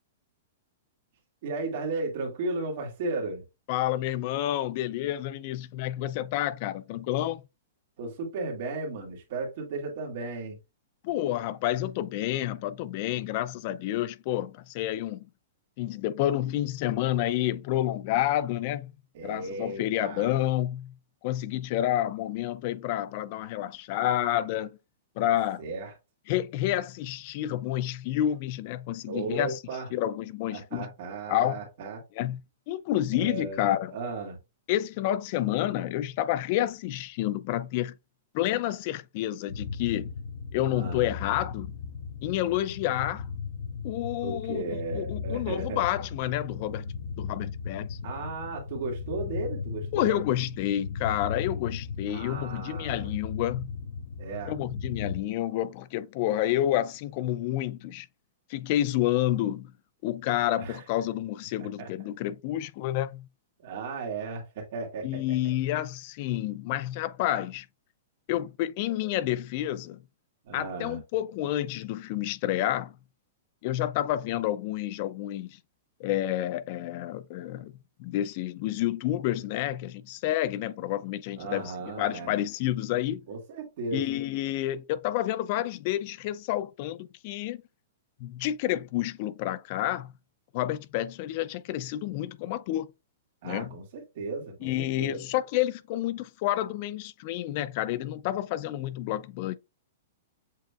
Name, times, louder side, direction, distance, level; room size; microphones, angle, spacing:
voice 1, 1.4-3.4 8.0-10.6 19.1-20.3 25.2-25.9 29.1-29.9 30.5-32.0 33.1-34.4 40.7-41.1 44.2-45.9 48.0-50.2 52.1-53.1 54.2-54.6 60.6-60.8 61.6-61.9 63.6-65.5 70.4-71.0 81.4-82.4 83.3-84.2 93.4-95.2, right 3 dB, 45° right, 2.0 m, -35 dB
voice 2, 3.7-7.4 11.0-15.3 15.8-18.9 19.2-20.9 21.2-24.7 25.2-25.6 26.3-29.6 29.9-30.9 31.3-31.6 32.2-32.4 32.7-33.9 34.7-37.9 38.3-40.1 40.5-41.7 42.2-43.3 43.8-48.0 49.9-53.8 54.5-58.1 58.5-59.7 60.0-63.3 65.0-67.7 68.3-70.0 70.5-72.9 73.6-75.6 76.0-77.7 78.0-81.6 82.0-83.2 83.9-87.6 88.2-90.1 90.5-92.9 93.4-93.7 94.6-99.5, left 13 dB, 35° left, 0.3 m, -29 dB
sound 1, 39.5-55.2, left 5 dB, 90° left, 3.3 m, -37 dB
7.4 x 3.0 x 2.3 m
hypercardioid pair, 170°, 0 cm